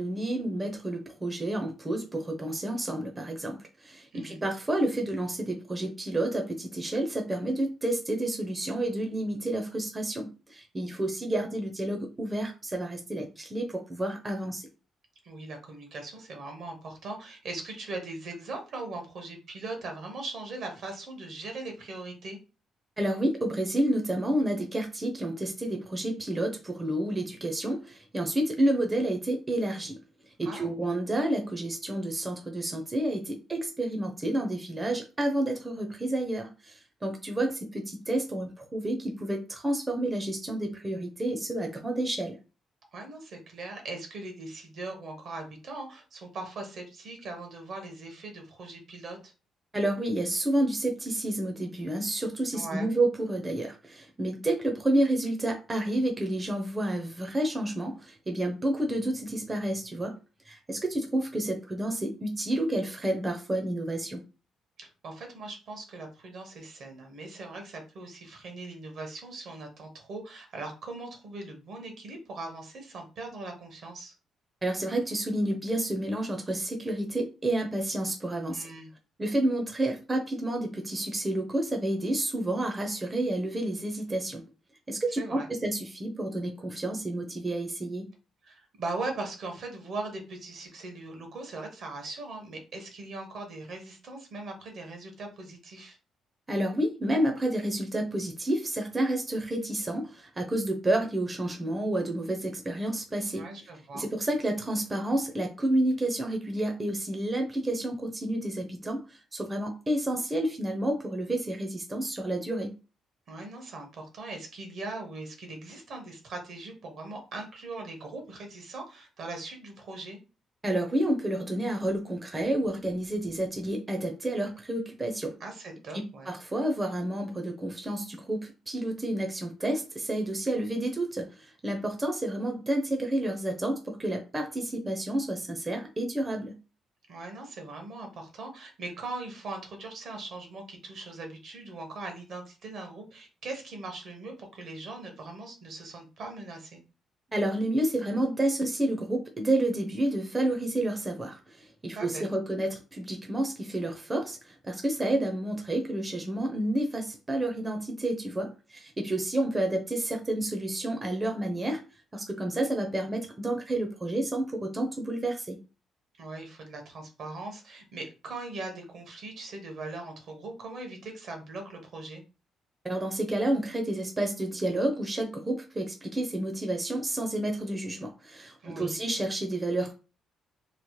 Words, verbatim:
donné mettre le projet en pause pour repenser ensemble, par exemple. Et puis Mhm. parfois, le fait de lancer des projets pilotes à petite échelle, ça permet de tester des solutions et de limiter la frustration. Et il faut aussi garder le dialogue ouvert, ça va rester la clé pour pouvoir avancer. Oui, la communication, c'est vraiment important. Est-ce que tu as des exemples hein, où un projet pilote a vraiment changé la façon de gérer les priorités? Alors oui, au Brésil notamment, on a des quartiers qui ont testé des projets pilotes pour l'eau ou l'éducation, et ensuite le modèle a été élargi. Et puis au Ah, Rwanda, la cogestion de centres de santé a été expérimentée dans des villages avant d'être reprise ailleurs. Donc tu vois que ces petits tests ont prouvé qu'ils pouvaient transformer la gestion des priorités, et ce à grande échelle. ouais, non, c'est clair. Est-ce que les décideurs ou encore habitants hein, sont parfois sceptiques avant de voir les effets de projets pilotes? Alors oui, il y a souvent du scepticisme au début, hein, surtout si c'est Ouais. nouveau pour eux d'ailleurs. Mais dès que le premier résultat arrive et que les gens voient un vrai changement, eh bien beaucoup de doutes disparaissent, tu vois. Est-ce que tu trouves que cette prudence est utile ou qu'elle freine parfois l'innovation? En fait, moi, je pense que la prudence est saine, hein, mais c'est vrai que ça peut aussi freiner l'innovation si on attend trop. Alors, comment trouver le bon équilibre pour avancer sans perdre la confiance? Alors c'est vrai que tu soulignes bien ce mélange entre sécurité et impatience pour avancer. Hmm, Le fait de montrer rapidement des petits succès locaux, ça va aider souvent à rassurer et à lever les hésitations. Est-ce que tu c'est penses vrai. que ça suffit pour donner confiance et motiver à essayer? Bah ouais, parce qu'en fait, voir des petits succès lo- locaux, c'est vrai que ça rassure, hein, mais est-ce qu'il y a encore des résistances même après des résultats positifs? Alors oui, même après des résultats positifs, certains restent réticents à cause de peurs liées au changement ou à de mauvaises expériences passées. Ouais, je Et c'est vois. pour ça que la transparence, la communication régulière et aussi l'implication continue des habitants sont vraiment essentielles finalement pour lever ces résistances sur la durée. Ouais, non, c'est important. Est-ce qu'il y a ou est-ce qu'il existe hein, des stratégies pour vraiment inclure les groupes réticents dans la suite du projet? Alors oui, on peut leur donner un rôle concret ou organiser des ateliers adaptés à leurs préoccupations. Ah, c'est Et top, puis ouais. parfois, avoir un membre de confiance du groupe piloter une action test, ça aide aussi à lever des doutes. L'important, c'est vraiment d'intégrer leurs attentes pour que la participation soit sincère et durable. Ouais, non, c'est vraiment important. Mais quand il faut introduire, tu sais, un changement qui touche aux habitudes ou encore à l'identité d'un groupe, qu'est-ce qui marche le mieux pour que les gens ne, vraiment s- ne se sentent pas menacés? Alors le mieux, c'est vraiment d'associer le groupe dès le début et de valoriser leur savoir. Il faut Pas aussi bête. reconnaître publiquement ce qui fait leur force, parce que ça aide à montrer que le changement n'efface pas leur identité, tu vois. Et puis aussi, on peut adapter certaines solutions à leur manière, parce que comme ça, ça va permettre d'ancrer le projet sans pour autant tout bouleverser. Ouais, il faut de la transparence. Mais quand il y a des conflits, tu sais, de valeurs entre groupes, comment éviter que ça bloque le projet? Alors dans ces cas-là, on crée des espaces de dialogue où chaque groupe peut expliquer ses motivations sans émettre de jugement. On peut Oui. aussi chercher des valeurs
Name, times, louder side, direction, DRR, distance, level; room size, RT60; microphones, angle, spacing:
voice 1, 0.0-14.6 23.0-30.0 30.4-42.4 49.7-60.2 60.5-64.2 74.6-78.7 79.2-84.4 84.9-88.1 96.5-103.4 103.9-112.7 120.6-125.3 125.9-136.6 147.3-161.8 162.1-165.6 172.8-180.0, right 1 dB, 20° right, 3 dB, 0.5 m, -30 dB
voice 2, 15.2-22.4 30.4-30.9 42.9-49.3 52.5-52.9 64.8-74.1 78.5-78.9 85.2-85.5 88.5-96.0 103.4-104.1 113.3-120.2 125.4-126.3 137.1-146.8 151.9-152.2 166.2-172.2 178.6-179.0, right 2 dB, 65° right, 4 dB, 0.9 m, -40 dB
3.0 x 2.0 x 3.0 m, 0.33 s
cardioid pair, 90°, 0 cm